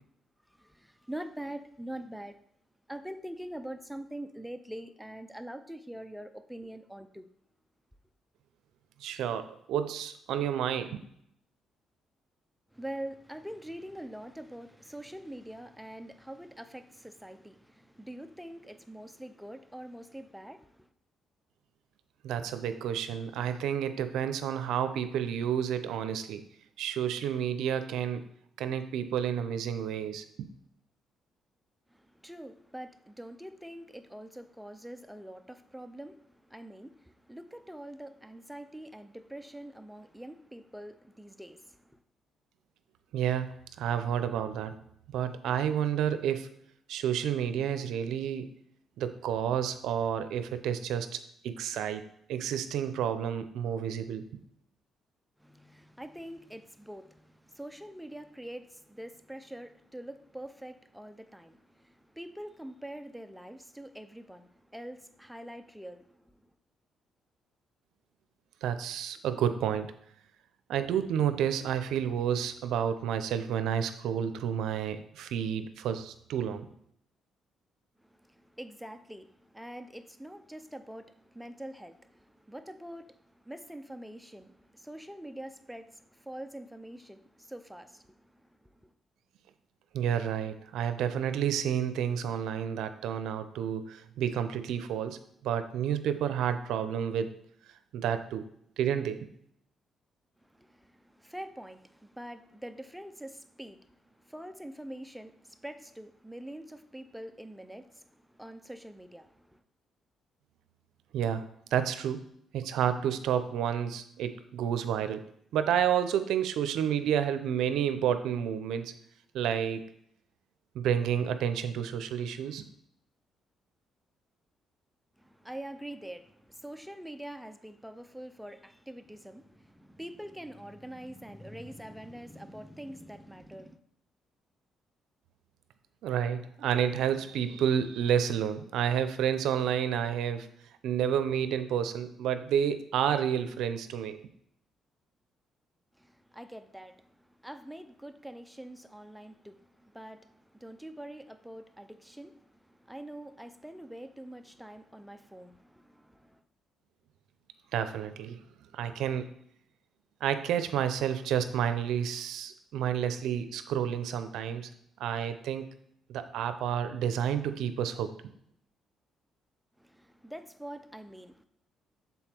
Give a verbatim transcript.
Not bad, not bad. I've been thinking about something lately and I'd love to hear your opinion on too. Sure. What's on your mind? Well, I've been reading a lot about social media and how it affects society. Do you think it's mostly good or mostly bad? That's a big question. I think it depends on how people use it honestly. Social media can connect people in amazing ways. True, but don't you think it also causes a lot of problem? I mean, look at all the anxiety and depression among young people these days. Yeah, I've heard about that. But I wonder if social media is really the cause or if it is just excite existing problem more visible. I think it's both. Social media creates this pressure to look perfect all the time. People compare their lives to everyone else highlight reel. That's a good point. I do notice I feel worse about myself when I scroll through my feed for s- too long. Exactly. And it's not just about mental health. What about misinformation? Social media spreads false information so fast. Yeah, right. I have definitely seen things online that turn out to be completely false, but newspaper had problem with that too, didn't they? Fair point, but the difference is speed. False information spreads to millions of people in minutes on social media. Yeah, that's true. It's hard to stop once it goes viral. But I also think social media help many important movements like bringing attention to social issues. I agree there. Social media has been powerful for activism. People can organize and raise awareness about things that matter. Right, and it helps people less alone. I have friends online I have never meet in person, but they are real friends to me. I get that. I've made good connections online too. But don't you worry about addiction? I know I spend way too much time on my phone. Definitely, I can. I catch myself just mindlessly, mindlessly scrolling sometimes. I think the app are designed to keep us hooked. That's what I mean.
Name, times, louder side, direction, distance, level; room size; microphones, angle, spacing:
voice 1, 0.5-2.4 2.9-7.3 12.7-20.9 31.9-42.0 55.4-66.5 78.0-88.9 100.4-109.6 125.2-133.8 145.9-156.4 169.8-171.4, right 1 dB, 5° right, 0.6 m, -45 dB
voice 2, 9.0-11.0 22.2-26.4 26.8-28.3 28.6-30.5 43.1-44.8 45.1-46.6 46.9-48.5 49.0-52.0 52.3-54.3 68.6-69.9 70.7-76.7 89.9-97.3 97.9-98.5 98.8-99.2 111.1-112.2 112.5-115.2 115.5-118.9 119.3-119.8 120.7-122.7 136.0-140.5 140.8-144.2 157.7-158.4 158.7-159.3 160.2-164.7 165.0-165.7 166.1-168.1, right 9 dB, 85° right, 0.5 m, -30 dB
7.1 x 3.8 x 4.4 m
cardioid pair, 90°, 0 cm